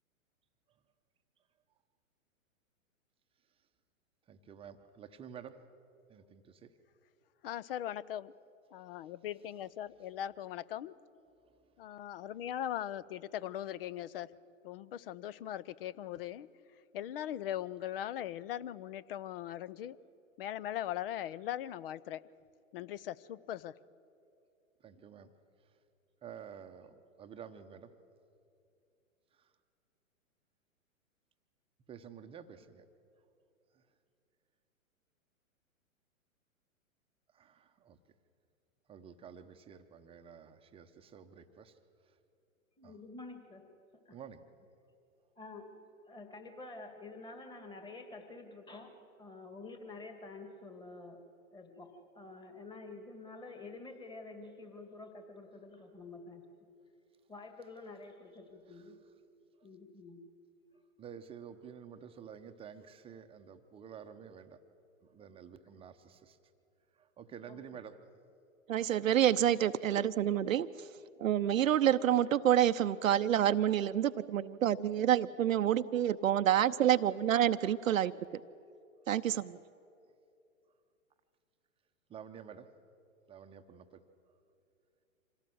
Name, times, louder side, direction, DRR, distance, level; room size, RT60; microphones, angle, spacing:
voice 1, 4.3-5.6 6.1-6.7 11.5-11.6 24.8-25.3 26.2-27.9 29.4-29.5 31.9-32.8 33.7-33.8 37.3-38.0 38.9-41.8 42.8-42.9 44.1-44.7 61.0-64.6 65.0-66.4 66.9-68.0 82.1-82.7 83.3-84.0, right 7 dB, 15° right, 8 dB, 0.8 m, -50 dB
voice 2, 7.4-8.3 8.7-10.9 11.8-14.3 14.6-16.5 16.9-20.0 20.4-22.2 22.7-23.7, left 11 dB, 45° left, 20 dB, 0.6 m, -40 dB
voice 3, 42.8-43.6 44.1-44.2 45.4-48.9 49.2-51.2 51.5-56.4 57.3-59.0 59.6-60.2 67.5-67.6, left 3 dB, 10° left, 5 dB, 2.1 m, -49 dB
voice 4, 68.7-70.7 71.2-78.1 79.1-79.6, right 11 dB, 70° right, 10 dB, 0.7 m, -28 dB
26.0 x 17.5 x 7.8 m, 2.6 s
hypercardioid pair, 125°, 41 cm